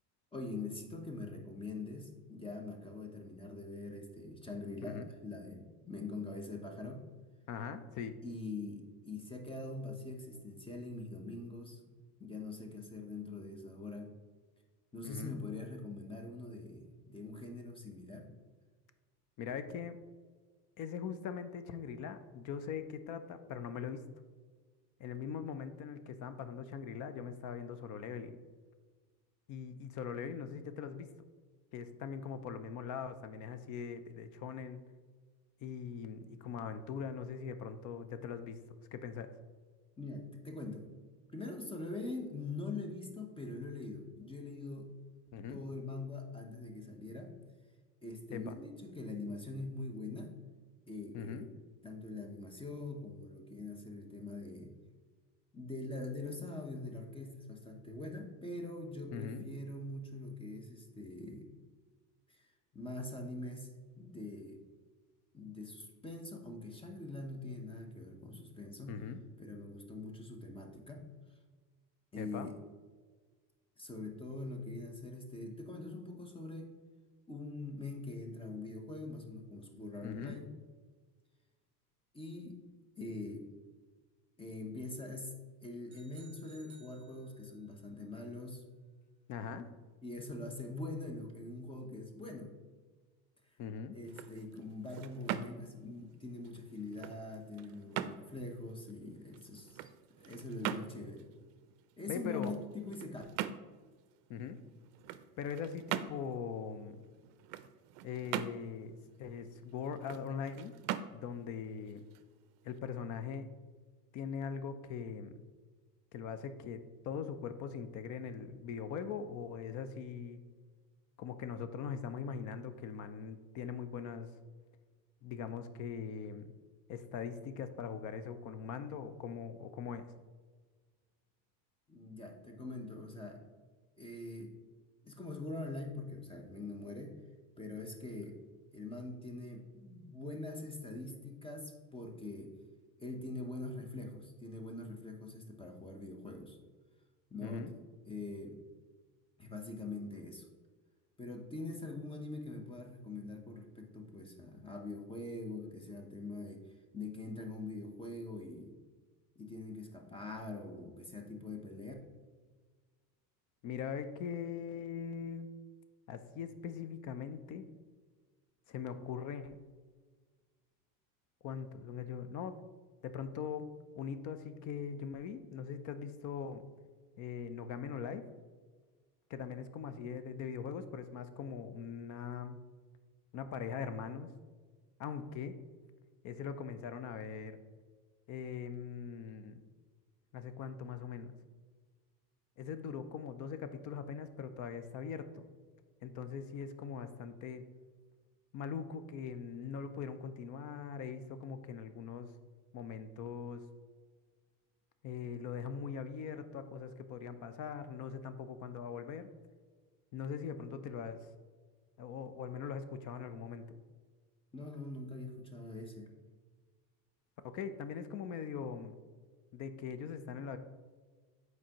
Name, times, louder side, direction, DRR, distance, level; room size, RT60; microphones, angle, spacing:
voice 1, 0.3-7.1 8.2-11.8 12.2-14.2 14.9-18.4 40.0-40.9 41.3-44.9 45.5-47.4 48.0-50.3 50.9-51.5 51.8-54.7 55.5-61.5 62.3-62.5 62.7-64.6 65.3-69.0 69.4-71.1 72.1-72.6 73.8-76.7 77.3-80.5 82.1-82.6 83.0-83.5 84.4-85.3 85.6-88.6 90.0-92.6 93.9-99.9 100.2-101.4 102.0-103.2 131.9-133.4 134.0-134.6 135.0-137.2 137.6-138.4 138.7-142.5 143.0-146.6 147.3-148.6 149.4-150.4 151.2-156.7 156.9-158.8 159.4-161.9 214.5-216.2, left 2 dB, 10° left, 3 dB, 0.8 m, -43 dB
voice 2, 7.5-8.2 15.0-15.4 19.4-20.0 20.8-24.0 25.0-28.4 29.5-31.1 31.7-34.8 35.6-38.6 38.9-39.3 45.3-45.6 48.3-48.5 51.1-51.5 59.1-59.5 68.9-69.2 72.2-72.5 80.0-80.4 89.3-89.7 93.6-94.0 102.1-102.5 104.3-104.6 105.4-107.0 108.0-110.7 111.1-112.0 112.6-113.5 114.1-115.3 116.1-120.4 121.2-124.3 125.2-126.5 126.9-130.1 147.4-147.7 163.6-165.6 166.1-167.7 168.7-169.6 171.4-172.6 173.0-176.7 177.2-178.2 179.3-182.6 183.3-184.3 185.0-185.6 186.2-187.6 188.3-189.6 190.3-191.3 192.6-195.5 196.0-197.7 198.5-202.3 202.7-203.6 205.0-209.3 210.1-211.3 212.0-213.8 217.4-219.0 219.5-220.6, left 7 dB, 40° left, 11 dB, 0.5 m, -41 dB
sound 1, 85.9-87.7, right 6 dB, 25° right, 1.7 m, -61 dB
sound 2, 93.9-112.8, right 11 dB, 65° right, 0.5 m, -44 dB
7.4 x 4.6 x 2.9 m, 1.4 s
supercardioid pair, 105°, 49 cm